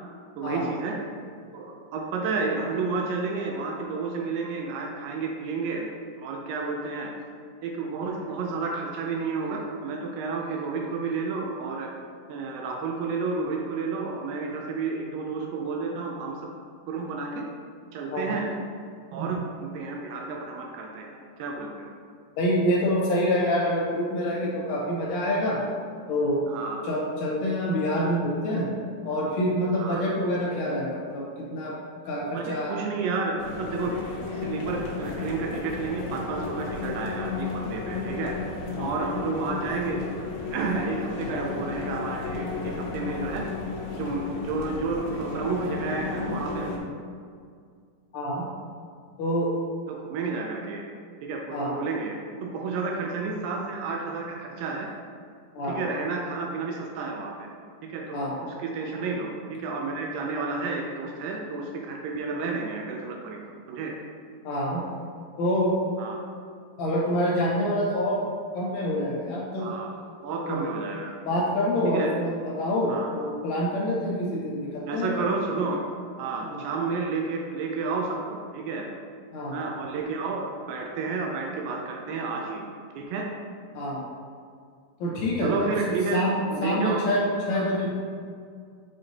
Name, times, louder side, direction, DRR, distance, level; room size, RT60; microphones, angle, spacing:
voice 1, 0.4-1.0 1.5-5.9 6.2-7.1 7.6-11.9 12.3-16.4 16.9-17.5 17.9-18.6 19.1-21.9 23.3-23.4 26.5-26.8 29.8-30.1 32.3-34.0 34.3-38.3 38.8-40.0 40.5-43.5 43.9-46.8 49.9-50.8 51.2-54.9 55.7-57.5 57.9-59.3 59.6-64.0 66.0-66.2 69.6-69.9 70.2-71.1 71.9-72.1 72.9-73.1 74.9-75.8 76.2-78.9 79.5-82.6 83.0-83.3 85.1-86.2 86.5-87.7, right 4 dB, 80° right, 0 dB, 2.2 m, -31 dB
voice 2, 22.4-25.6 26.1-26.4 26.8-28.7 29.0-31.2 31.5-31.7 32.0-32.8 38.7-38.9 48.1-48.4 49.2-49.5 51.5-51.7 55.5-55.8 58.1-58.3 64.4-64.8 65.4-65.7 66.8-68.2 68.5-69.8 70.5-70.6 71.3-75.3 76.4-76.6 79.3-79.6 83.7-84.0 85.0-85.5 86.1-87.9, equal, 65° left, -4 dB, 2.1 m, -26 dB
sound 1, 33.4-46.8, left 4 dB, 85° left, 2.7 m, -33 dB
7.6 x 4.4 x 2.8 m, 2.1 s
omnidirectional pair, 4.1 m